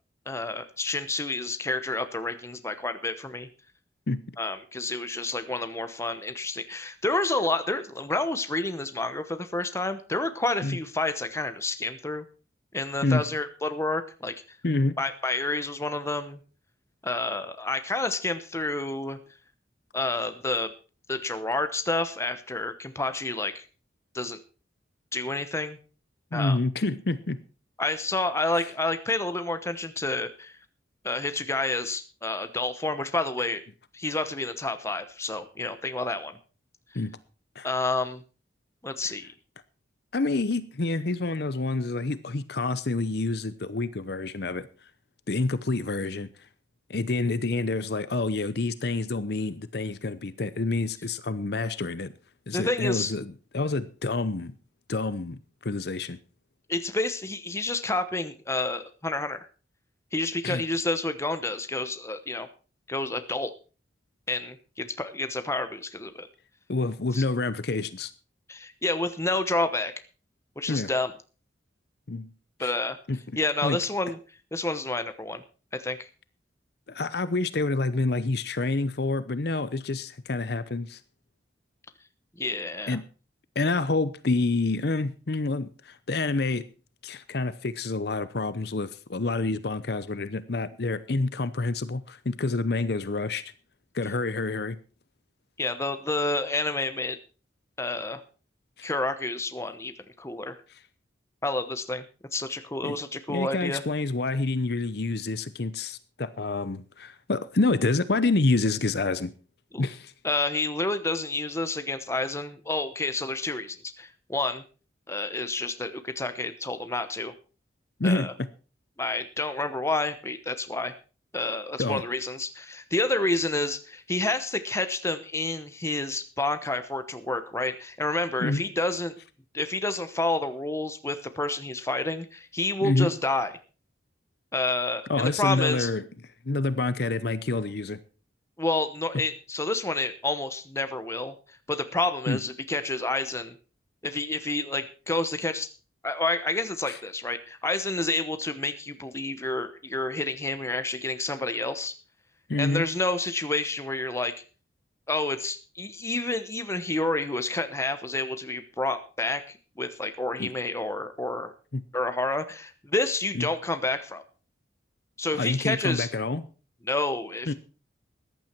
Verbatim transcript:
uh, Shinsui's character up the rankings by quite a bit for me. Because um, it was just like one of the more fun, interesting. There was a lot there when I was reading this manga for the first time. There were quite a few fights I kind of just skimmed through in the mm. Thousand Year Blood War arc. Like mm. by by Ares was one of them. Uh, I kind of skimmed through uh, the the Gerard stuff after Kenpachi like doesn't do anything. Um, mm. I saw I like I like paid a little bit more attention to uh, Hitsugaya's uh, adult form, which by the way. He's about to be in the top five, so you know, think about that one. Mm. Um, let's see. I mean, he yeah, he's one of those ones. Like he he constantly uses the weaker version of it, the incomplete version, and then at the end there's like, oh yeah, these things don't mean the thing's gonna be. Th- it means it's I'm mastering it. It's the a, thing is, was a, that was a dumb, dumb realization. It's basically he, he's just copying uh, Hunter x Hunter. He just because he just does what Gon does, goes uh, you know, goes adult. And gets gets a power boost because of it. With with no ramifications. Yeah, with no drawback, which is yeah. dumb. But uh, yeah, no, like, this one this one's my number one, I think. I, I wish they would have like been like he's training for it, but no, it just kind of happens. Yeah. And and I hope the um, the anime kind of fixes a lot of problems with a lot of these bankais where they're not they're incomprehensible because of the manga is rushed. Gotta hurry, hurry, hurry. Yeah, the the anime made uh, Kyoraku's one even cooler. I love this thing. It's such a cool. It was such a cool and it idea. It kind of explains why he didn't really use this against the. Um, well, no, it doesn't. Why didn't he use this against Aizen? Uh, he literally doesn't use this against Aizen. Oh, okay. So there's two reasons. One uh, is just that Ukitake told him not to. Uh, I don't remember why, but that's why. Uh, that's oh. one of the reasons. The other reason is he has to catch them in his Bankai for it to work, right? And remember, mm-hmm. if he doesn't, if he doesn't follow the rules with the person he's fighting, he will mm-hmm. just die. Uh, oh, and the problem another, is another Bankai that might kill the user. Well, no, it, so this one it almost never will. But the problem mm-hmm. is if he catches Aizen, if he if he like goes to catch. I, I guess it's like this, right? Aizen is able to make you believe you're you're hitting him and you're actually getting somebody else. Mm-hmm. And there's no situation where you're like, oh, it's even even Hiyori, who was cut in half, was able to be brought back with like Orihime or or Urahara. This you don't come back from. So if oh, he you catches, can't come back at all? No, if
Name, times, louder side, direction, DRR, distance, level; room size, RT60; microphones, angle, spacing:
voice 1, 0.3-3.5 4.4-12.2 12.7-14.6 15.0-16.4 17.0-19.2 19.9-20.7 21.1-23.6 24.1-24.4 25.1-25.8 26.3-26.6 27.8-30.6 31.0-33.6 33.9-36.4 37.6-38.2 38.8-39.3 52.5-53.1 56.7-59.5 60.1-62.5 62.9-63.5 64.3-66.3 67.1-67.2 68.5-69.9 70.6-71.1 72.6-73.0 73.4-74.2 74.5-75.4 75.7-76.1 82.4-83.0 95.6-97.2 97.8-98.2 98.8-100.6 101.4-102.0 102.3-103.8 109.7-109.8 110.2-114.6 115.1-117.3 118.0-118.3 119.0-120.9 121.3-129.1 129.5-133.5 134.5-135.9 138.6-143.5 144.0-145.7 146.0-151.9 152.6-154.3 155.1-161.5 161.9-164.2 165.2-166.1 166.8-167.5, left 2 dB, 15° left, 10 dB, 1.0 m, -29 dB
voice 2, 14.6-15.0 26.3-27.4 36.9-37.1 37.6-37.7 40.1-44.7 45.3-46.3 46.9-52.1 52.5-54.5 54.9-56.2 60.4-60.6 66.7-68.1 70.7-70.9 72.1-72.3 72.6-72.7 73.1-73.2 73.6-73.8 76.9-81.0 82.9-83.0 83.6-86.7 87.0-93.5 93.9-94.8 98.8-98.9 102.8-103.0 103.3-109.3 109.8-110.1 118.0-118.3 121.8-122.0 128.4-128.6 132.8-133.1 135.1-136.0 136.4-138.0 142.3-142.4 146.9-147.0 152.5-152.9 160.4-160.5 161.7-161.8 163.3-163.5 165.3-166.4 167.5-167.6, left 3 dB, 60° left, 15 dB, 0.7 m, -28 dB
14.5 x 10.5 x 4.5 m, 0.36 s
head